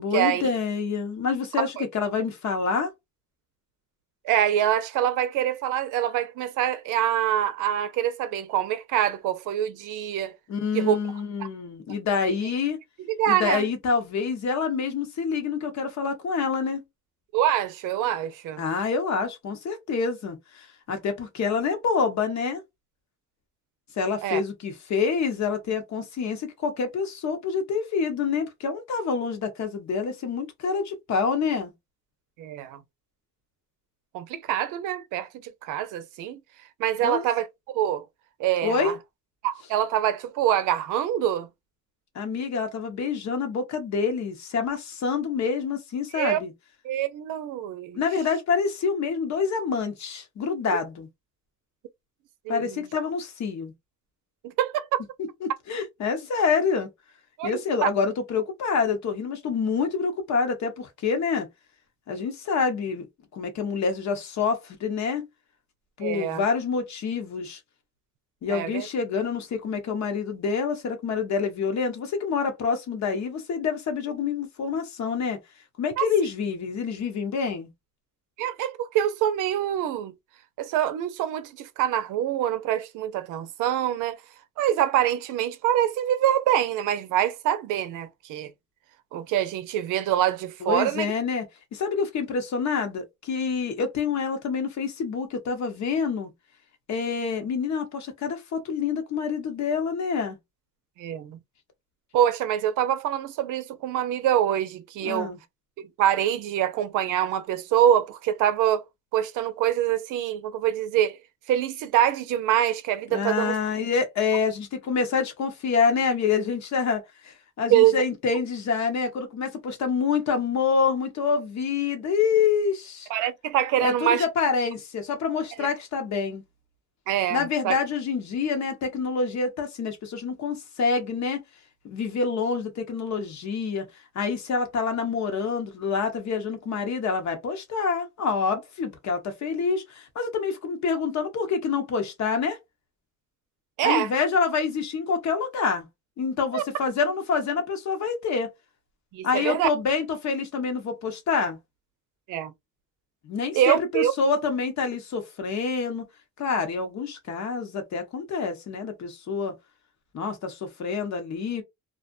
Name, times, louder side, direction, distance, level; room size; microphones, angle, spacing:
voice 1, 0.0-2.9 10.5-12.8 13.3-16.8 18.6-22.6 24.0-31.7 37.0-37.2 38.6-38.9 42.1-46.5 47.9-51.1 52.5-53.7 55.4-56.9 57.4-61.5 62.1-63.1 63.3-65.3 66.0-67.6 68.4-75.4 75.8-77.7 90.7-91.5 91.7-96.3 96.9-100.4 105.0-105.4 113.1-123.1 123.8-126.4 127.3-131.4 131.8-133.8 134.1-142.6 143.8-145.8 146.2-148.5 149.2-151.6 153.2-156.1 156.4-159.5 160.1-161.6, left 5 dB, 65° left, 1.0 m, -27 dB
voice 2, 4.2-10.4 10.7-11.0 11.4-11.5 13.0-13.7 17.3-18.6 24.2-24.4 32.4-32.8 34.1-36.4 36.8-37.5 37.7-38.0 38.4-38.9 39.4-41.5 46.1-46.4 46.8-48.0 52.5-52.8 54.4-55.0 57.4-57.9 66.0-66.4 68.5-68.9 76.0-76.1 78.4-80.1 80.6-84.2 84.6-88.5 89.1-91.1 101.0-101.4 102.1-105.3 105.8-108.8 109.1-111.2 111.5-113.6 117.7-118.0 123.1-124.2 127.1-127.8 143.8-144.1 146.5-146.6 149.1-149.7 152.3-152.5 153.5-154.1, right 11 dB, 90° right, 0.5 m, -25 dB
2.4 x 2.1 x 2.4 m
cardioid pair, 90°, 30 cm